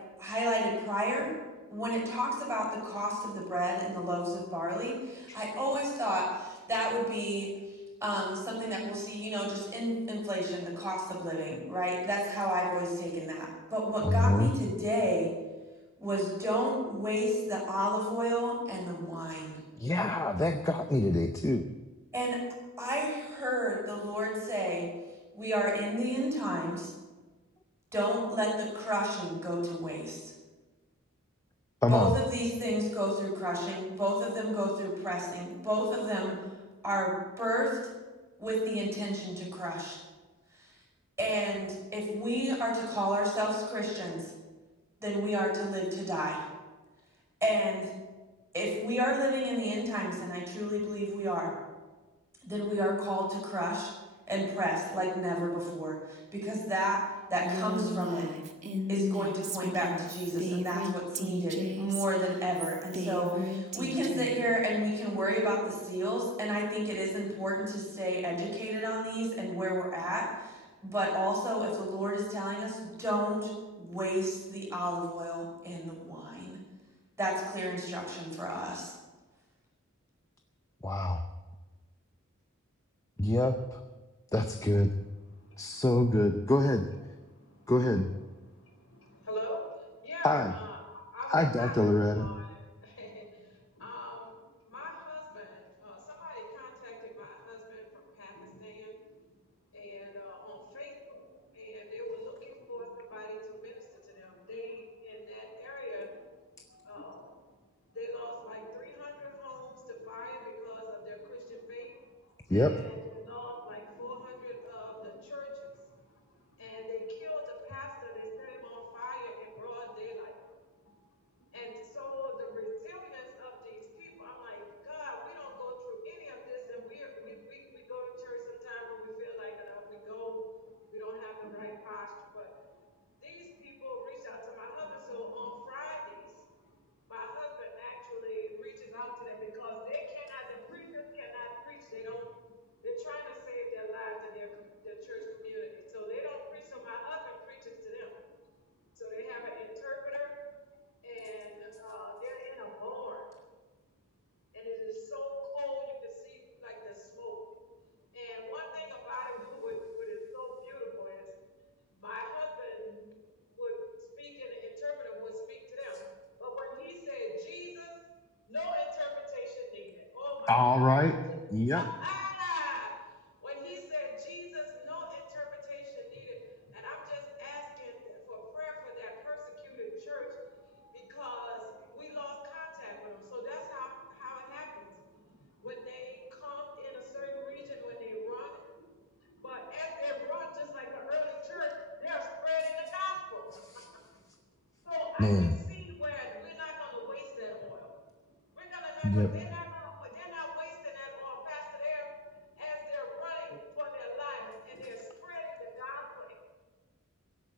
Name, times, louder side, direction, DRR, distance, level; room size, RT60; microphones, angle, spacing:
voice 1, 0.2-1.3 1.7-7.7 8.0-15.3 16.0-19.6 22.1-22.4 22.8-24.9 25.3-26.9 27.9-30.2 31.9-36.4 36.8-37.8 38.4-40.0 41.2-44.3 45.0-46.4 47.4-47.9 48.5-51.5 52.4-53.9 54.3-57.0 57.3-58.3 58.9-73.5 73.8-76.6 77.2-78.9, equal, 15° right, -2 dB, 5.7 m, -31 dB
voice 2, 14.0-14.5 19.8-21.6 31.8-32.2 80.8-81.2 83.2-83.8 84.3-84.9 85.6-86.9 87.7-88.1 90.2-90.5 91.3-92.3 112.5-112.8 170.5-171.1 171.5-171.8 195.2-195.6 199.0-199.3, left 1 dB, 15° left, 7 dB, 0.6 m, -26 dB
Female speech woman speaking, 57.4-64.4, left 1 dB, 35° right, 1.5 m, -36 dB
voice 3, 85.3-85.8 87.3-87.7 88.5-92.6 92.8-94.3 94.6-99.1 99.7-101.2 101.5-106.2 106.7-107.4 107.9-116.0 116.6-120.6 121.5-132.9 133.2-136.4 137.1-142.3 142.8-148.2 149.0-150.3 151.0-153.3 154.5-157.3 158.1-161.2 162.0-163.0 163.5-163.7 164.2-166.0 166.4-167.9 168.5-171.4 171.7-173.1 173.4-176.4 176.6-188.6 189.2-191.7 192.0-193.5 193.7-193.8 194.8-197.9 198.6-202.1 202.5-206.3, left 2 dB, 75° left, 1 dB, 4.7 m, -41 dB
16.5 x 8.8 x 8.2 m, 1.2 s
head